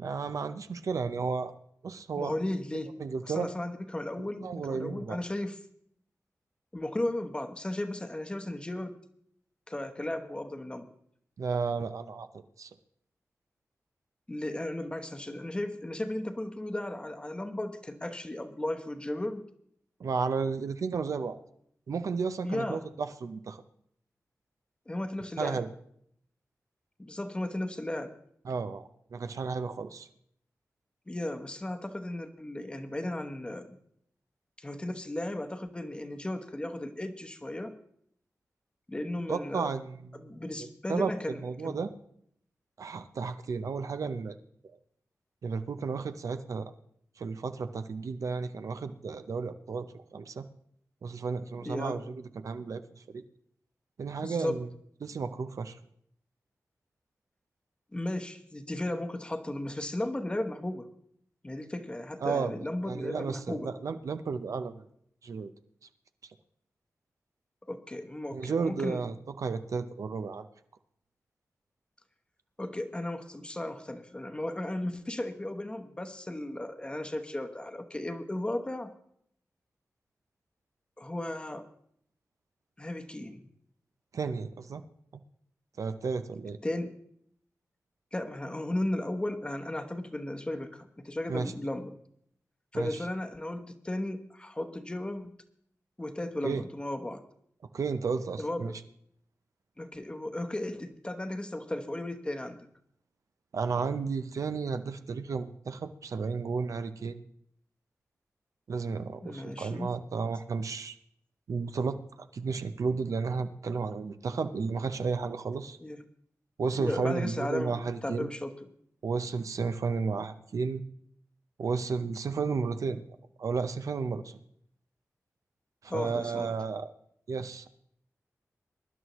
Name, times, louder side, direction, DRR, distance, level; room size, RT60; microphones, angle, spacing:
voice 1, 0.0-1.5 1.8-2.3 3.0-3.5 4.4-5.2 11.4-12.3 12.6-12.7 20.0-21.4 21.9-23.6 25.4-25.7 28.4-28.8 29.1-30.1 39.3-40.3 40.6-41.9 42.8-44.4 45.4-46.7 47.2-50.4 51.0-52.8 53.1-53.2 54.0-54.7 55.0-55.8 62.2-62.5 62.9-64.8 65.2-65.5 68.3-70.5 84.1-84.8 85.8-86.6 91.3-91.5 92.7-93.0 96.4-96.6 97.7-98.8 103.5-107.3 108.7-111.0 111.5-115.8 116.6-118.3 119.0-120.8 121.6-123.0 123.4-124.4 125.8-126.9 127.3-127.7, right 5 dB, 75° right, 10 dB, 0.7 m, -33 dB
voice 2, 2.2-2.9 3.2-5.6 6.7-9.0 9.7-10.9 14.3-19.4 22.4-22.8 24.9-25.6 27.0-28.1 31.1-33.8 34.6-37.8 38.9-39.7 40.1-41.8 51.6-52.0 54.2-54.6 57.9-60.9 61.4-63.7 67.7-69.0 72.6-78.9 81.0-81.6 82.8-83.5 86.6-86.9 88.1-92.0 92.7-95.3 96.0-97.2 98.4-98.8 99.8-102.7 109.2-109.9 115.8-116.0 116.7-118.7 125.9-126.5, left 1 dB, 20° left, 7 dB, 1.0 m, -35 dB
23.0 x 11.0 x 3.1 m, 0.69 s
wide cardioid pair, 120°, 6 cm